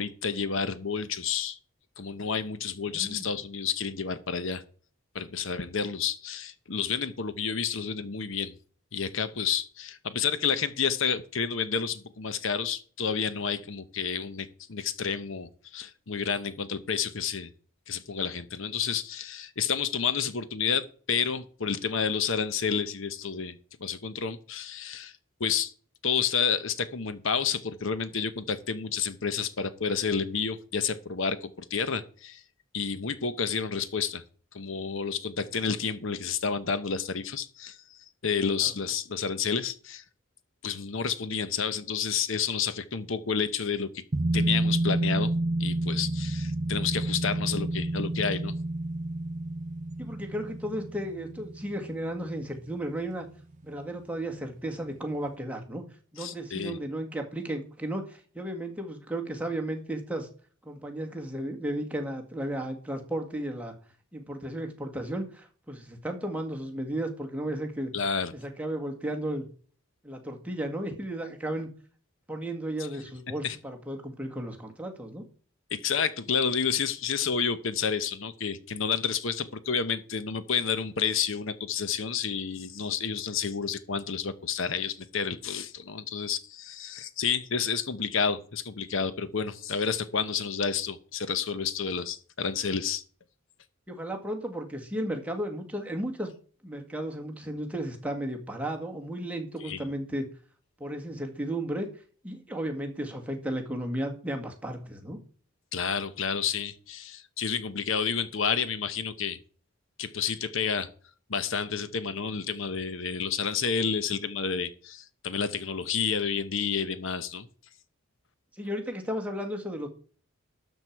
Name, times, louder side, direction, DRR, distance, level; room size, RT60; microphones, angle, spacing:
voice 1, 0.0-1.6 2.0-4.6 5.1-8.5 8.9-17.5 17.9-25.7 26.0-32.4 32.7-34.2 34.5-40.0 40.6-44.0 44.3-45.3 45.6-48.5 56.2-56.8 67.9-68.3 72.8-72.9 73.4-73.6 75.7-93.0 99.6-99.9 105.7-109.4 110.0-110.9 111.3-117.5, left 6 dB, 65° left, 13 dB, 0.9 m, -30 dB
voice 2, 2.9-3.3 38.6-38.7 50.0-53.3 53.6-55.8 56.1-60.3 60.7-63.7 64.1-67.9 68.3-69.5 70.0-71.7 72.3-75.2 93.9-96.3 96.6-100.2 100.8-101.9 102.2-105.2 118.5-119.9, right 1 dB, 5° right, 2 dB, 1.8 m, -34 dB
sound 1, 44.1-53.2 53.5-53.6, right 1 dB, 35° right, 0.6 m, -30 dB
12.5 x 7.3 x 4.6 m, 0.43 s
head